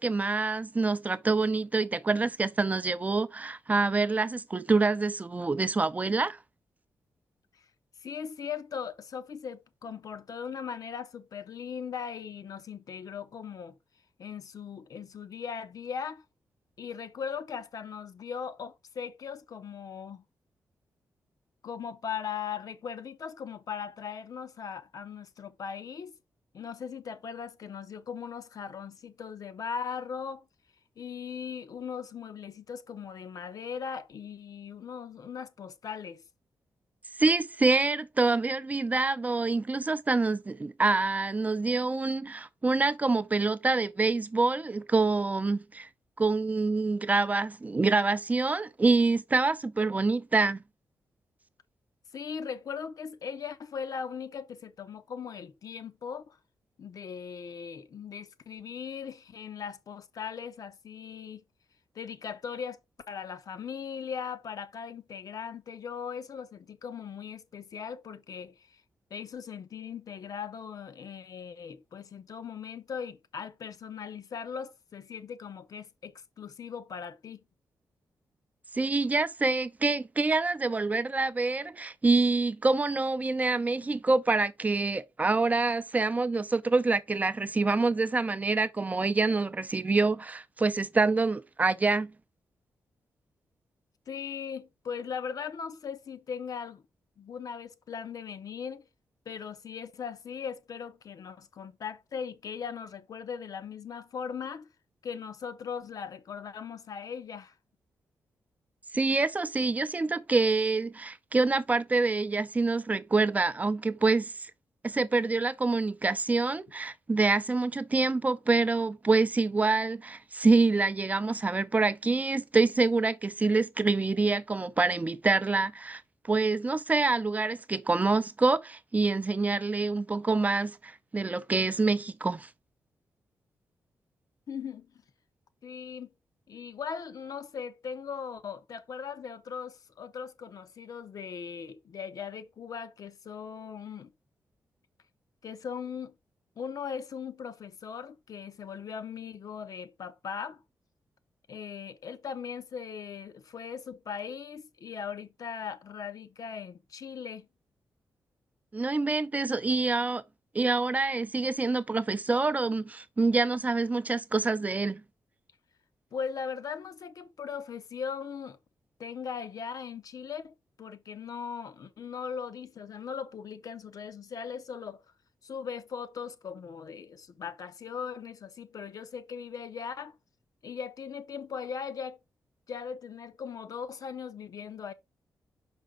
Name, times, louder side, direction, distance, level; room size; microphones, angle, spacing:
voice 1, 0.0-6.4 37.2-45.9 46.2-50.6 78.7-92.1 108.9-114.5 114.8-126.0 126.3-132.5 158.7-160.2 160.5-165.0, right 3 dB, 25° right, 0.5 m, -26 dB
voice 2, 8.0-13.8 14.2-16.2 16.8-20.2 21.6-26.1 26.5-30.5 31.0-36.2 52.1-56.4 56.8-61.4 61.9-62.8 63.1-68.8 69.1-77.4 94.1-96.8 97.2-98.9 99.3-104.7 105.0-107.5 134.5-134.9 135.6-136.1 136.5-144.1 145.4-146.1 146.6-150.6 151.5-157.5 166.1-168.6 169.0-175.0 175.4-180.1 180.6-182.2 182.7-184.9, left 7 dB, 60° left, 0.8 m, -39 dB
5.5 x 5.3 x 3.7 m
wide cardioid pair, 110°, 7 cm